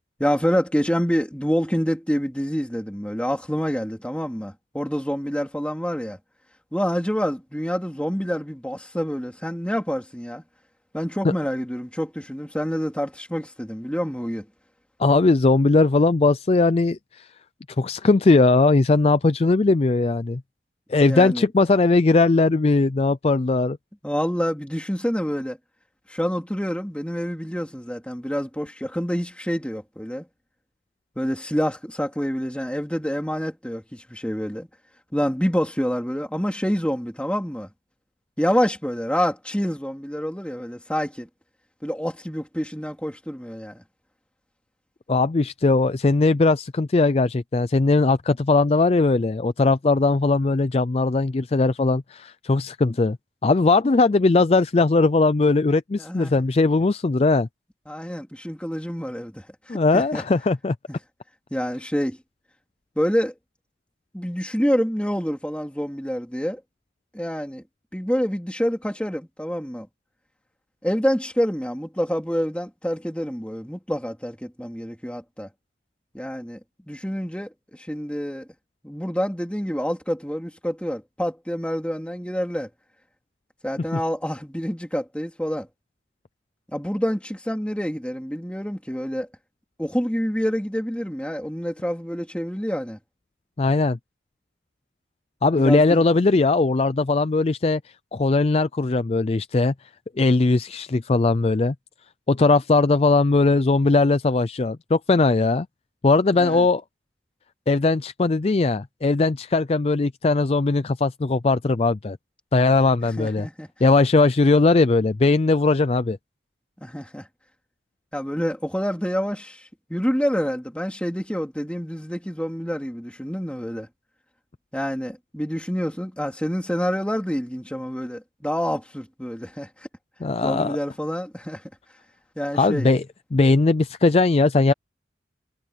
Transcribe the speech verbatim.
Ya Ferhat geçen bir The Walking Dead diye bir dizi izledim böyle aklıma geldi, tamam mı? Orada zombiler falan var ya. Ulan acaba dünyada zombiler bir bassa böyle sen ne yaparsın ya? Ben çok merak ediyorum, çok düşündüm. Seninle de tartışmak istedim, biliyor musun bugün? Abi zombiler falan bassa yani çok sıkıntı ya. İnsan ne yapacağını bilemiyor yani. Evden Yani çıkmasan eve girerler mi? Ne yaparlar? vallahi bir düşünsene böyle. Şu an oturuyorum. Benim evi biliyorsun zaten. Biraz boş. Yakında hiçbir şey de yok böyle. Böyle silah saklayabileceğin. Evde de emanet de yok, hiçbir şey böyle. Ulan bir basıyorlar böyle ama şey zombi, tamam mı? Yavaş böyle rahat chill zombiler olur ya, böyle sakin. Böyle at gibi peşinden koşturmuyor yani. Abi işte o senin ev biraz sıkıntı ya gerçekten. Senin evin alt katı falan da var ya böyle. O taraflardan falan böyle camlardan girseler falan çok sıkıntı. Abi vardır sende bir lazer silahları falan böyle üretmişsindir sen. Bir şey bulmuşsundur ha. Aynen, ışın kılıcım var evde. Ha? Yani şey, böyle bir düşünüyorum ne olur falan zombiler diye. Yani bir böyle bir dışarı kaçarım, tamam mı? Evden çıkarım ya, mutlaka bu evden terk ederim bu evi. Mutlaka terk etmem gerekiyor hatta. Yani düşününce şimdi buradan dediğin gibi alt katı var, üst katı var. Pat diye merdivenden girerler. Zaten al, ah, birinci kattayız falan. Ya buradan çıksam nereye giderim bilmiyorum ki, böyle okul gibi bir yere gidebilirim ya. Onun etrafı böyle çevrili yani. Aynen. Abi öyle Biraz yerler da olabilir ya. Oralarda falan böyle işte koloniler kuracağım böyle işte elli yüz kişilik falan böyle. O taraflarda falan böyle zombilerle savaşacağım. Çok fena ya. Bu arada ben yani. o evden çıkma dedin ya. Evden çıkarken böyle iki tane zombinin kafasını kopartırım abi ben. Dayanamam ben böyle. Yavaş yavaş yürüyorlar ya böyle. Beynine vuracaksın abi. Ya böyle o kadar da yavaş yürürler herhalde. Ben şeydeki o dediğim dizideki zombiler gibi düşündüm de böyle. Yani bir düşünüyorsun. Ha, senin senaryolar da ilginç ama böyle daha absürt böyle. Aa, Zombiler falan. Yani abi şey, be beynine bir sıkacaksın ya. Sen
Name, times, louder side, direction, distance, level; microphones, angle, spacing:
voice 1, 0.2-6.2 6.7-10.4 10.9-14.5 21.0-21.5 24.0-25.6 26.1-30.3 31.2-34.7 35.1-37.7 38.4-41.3 41.8-43.8 56.0-56.5 57.9-60.2 61.5-62.2 63.0-63.3 64.1-66.6 67.1-67.6 67.9-69.9 70.8-75.5 76.1-76.6 76.9-78.5 78.8-82.7 83.6-85.7 86.7-89.3 89.8-93.0 95.5-96.0 106.3-106.7 113.2-113.7 116.8-117.3 118.1-123.9 124.7-129.9 130.4-131.6 132.4-132.9, equal, 5° left, 3.7 m, -27 dB
voice 2, 15.0-17.3 17.8-20.4 20.9-23.8 45.1-53.2 53.4-57.5 59.7-60.7 93.6-94.0 95.4-97.8 98.1-99.7 100.2-101.7 102.3-105.7 106.0-106.8 107.7-112.2 112.5-113.5 113.8-116.2 130.2-130.8 132.5-133.0 133.3-134.7, left 3 dB, 30° left, 0.4 m, -19 dB
head